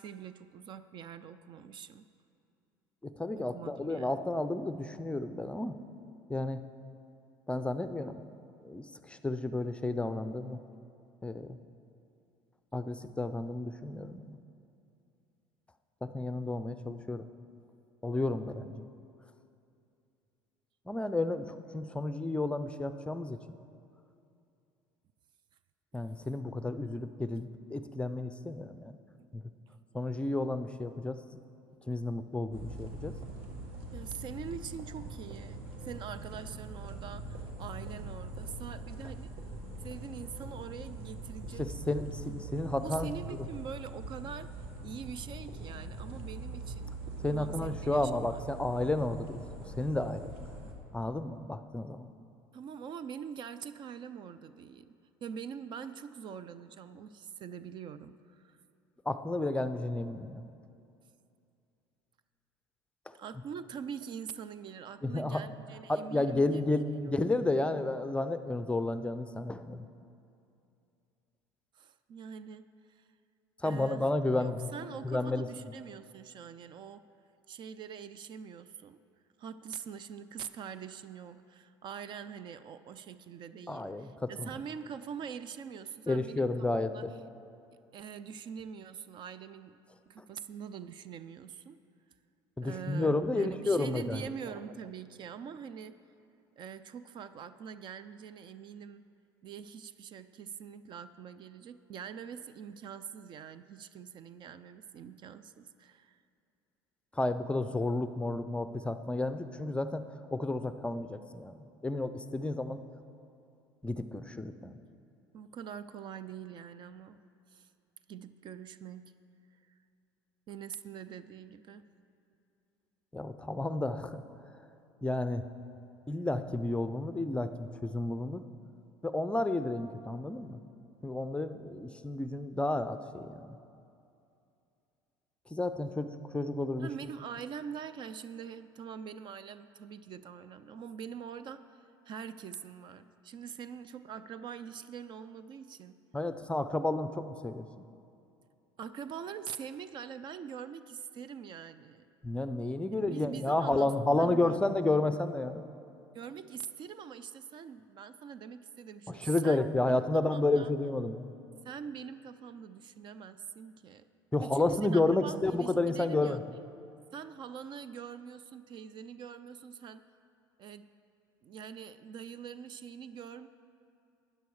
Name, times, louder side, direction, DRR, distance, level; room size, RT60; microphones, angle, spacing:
voice 1, 0.0-2.0 3.3-4.2 25.9-26.2 29.2-29.3 33.9-39.3 39.8-42.4 42.8-46.9 47.3-48.4 52.5-58.6 63.1-66.6 67.0-67.2 71.7-73.1 73.6-74.0 74.4-77.0 77.5-79.0 79.4-87.1 87.9-89.8 90.1-91.8 92.6-95.9 96.6-99.1 99.4-106.2 115.3-117.2 117.5-117.7 118.1-119.0 120.5-121.8 136.8-141.6 142.0-146.0 148.8-152.1 152.9-154.6 156.1-159.6 159.9-160.7 161.6-164.0 164.4-166.4 167.1-170.0 170.6-170.9 171.4-173.5, right 7 dB, 45° right, 14 dB, 0.4 m, -44 dB
voice 2, 3.0-5.8 6.3-6.6 7.5-8.2 8.6-10.6 11.2-11.6 12.7-14.4 16.0-17.2 18.0-18.8 20.9-23.4 25.9-29.0 29.3-29.4 29.9-31.2 31.9-33.1 41.6-43.5 47.2-49.4 49.7-50.3 50.9-52.1 59.1-60.4 65.0-65.4 65.9-69.8 73.6-74.7 75.0-75.5 83.7-84.5 86.1-87.1 92.6-94.3 107.1-111.5 111.8-112.8 113.8-114.8 123.1-124.2 125.0-125.4 126.1-128.4 129.0-130.6 131.0-133.6 135.5-136.9 146.1-147.7 152.2-155.6 159.1-161.3 164.3-166.4, left 2 dB, 10° left, 10 dB, 0.5 m, -31 dB
sound 1, 32.5-50.7, right 2 dB, 65° right, 1.7 m, -42 dB
12.5 x 9.7 x 4.8 m, 2.6 s
supercardioid pair, 90°, 11 cm